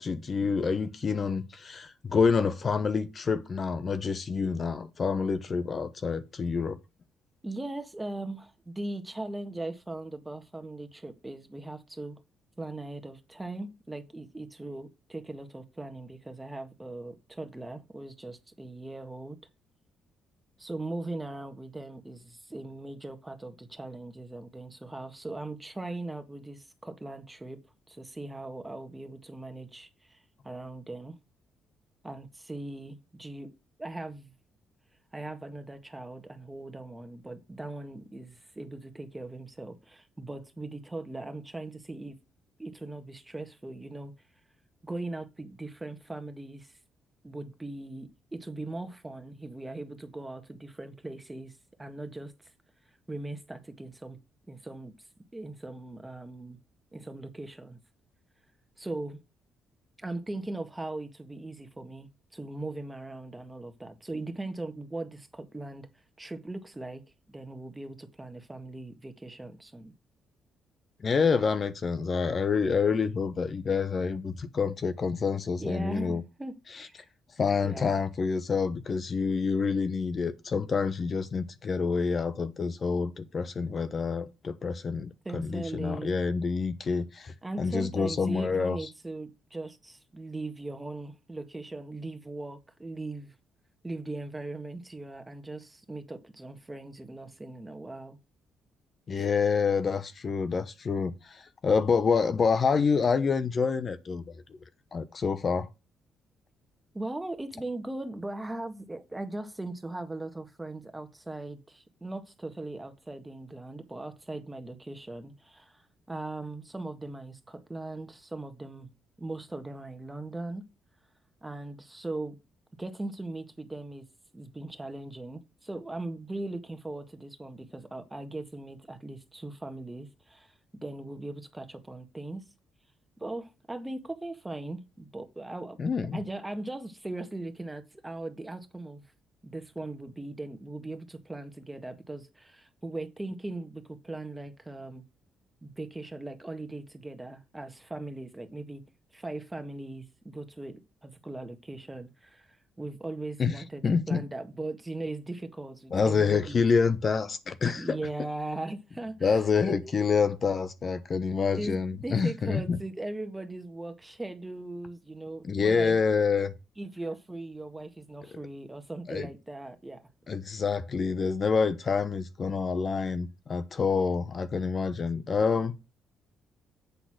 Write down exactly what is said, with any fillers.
Do, do you are you keen on going on a family trip now? Not just you now, family trip outside to Europe. Yes, um, the challenge I found about family trip is we have to plan ahead of time. Like it, it will take a lot of planning because I have a toddler who is just a year old. So moving around with them is a major part of the challenges I'm going to have. So I'm trying out with this Scotland trip to see how I will be able to manage around them and see, do you, I have I have another child, an older one, but that one is able to take care of himself. But with the toddler, I'm trying to see if it will not be stressful, you know, going out with different families would be it would be more fun if we are able to go out to different places and not just remain static in some in some in some um in some locations. So I'm thinking of how it will be easy for me to move him around and all of that. So it depends on what the Scotland trip looks like, then we'll be able to plan a family vacation soon. Yeah, that makes sense. I, I really I really hope that you guys are able to come to a consensus and, you Yeah. know, find Yeah. time for yourself because you you really need it. Sometimes you just need to get away out of this whole depressing weather, depressing condition out Sincerely. here in the U K And and just go sometimes you somewhere even need else. to just leave your own location, leave work, leave leave the environment you are, and just meet up with some friends you've not seen in a while. Yeah, that's true. That's true. Uh, but but but how you are you enjoying it though, by the way? Like so far? Well, it's been good, but I have I just seem to have a lot of friends outside, not totally outside England, but outside my location. Um, some of them are in Scotland, some of them, most of them are in London. And so getting to meet with them is has been challenging. So I'm really looking forward to this one because I I get to meet at least two families. Then we'll be able to catch up on things. Well, I've been coping fine, but I, I Hmm. ju- I'm just seriously looking at how the outcome of this one will be. Then we'll be able to plan together because we were thinking we could plan like um vacation, like holiday together as families, like maybe five families go to a particular location. We've always wanted to plan that, but you know, it's difficult with That's a everybody. Herculean task. Yeah. That's a Herculean task, I can It's imagine. difficult with everybody's work schedules, you know, more like Yeah, if you're free, your wife is not free or something e- like that. Yeah. exactly. There's never a time it's gonna align at all, I can imagine. Um,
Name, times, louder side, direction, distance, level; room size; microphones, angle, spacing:
voice 1, 0.0-6.8 71.0-76.2 77.4-88.8 99.1-104.2 104.9-105.7 135.8-136.2 153.4-154.2 155.9-158.0 159.2-162.8 165.4-166.5 169.1-169.3 170.3-175.8, left 5 dB, 45° left, 0.8 m, -27 dB
voice 2, 7.4-12.2 12.6-19.4 20.6-27.6 27.9-30.2 30.4-31.1 32.0-33.5 33.8-34.3 35.1-42.1 42.6-44.1 44.8-46.7 47.2-51.5 51.8-52.5 53.1-54.2 54.5-54.9 55.3-56.6 56.9-57.8 58.8-59.2 60.0-65.9 66.2-67.0 67.3-69.9 75.6-77.0 77.6-78.0 85.2-86.2 87.4-93.3 93.8-98.2 99.2-99.3 106.9-115.8 116.1-118.9 119.2-120.7 121.4-122.4 122.8-124.0 124.3-130.5 130.8-132.4 133.2-135.8 136.1-139.0 139.4-145.0 145.6-148.8 149.1-153.8 154.1-156.6 157.8-159.9 161.5-166.0 166.8-170.0, right 2 dB, 15° right, 1.6 m, -39 dB
8.2 x 3.9 x 6.2 m
hypercardioid pair, 55°, 0 cm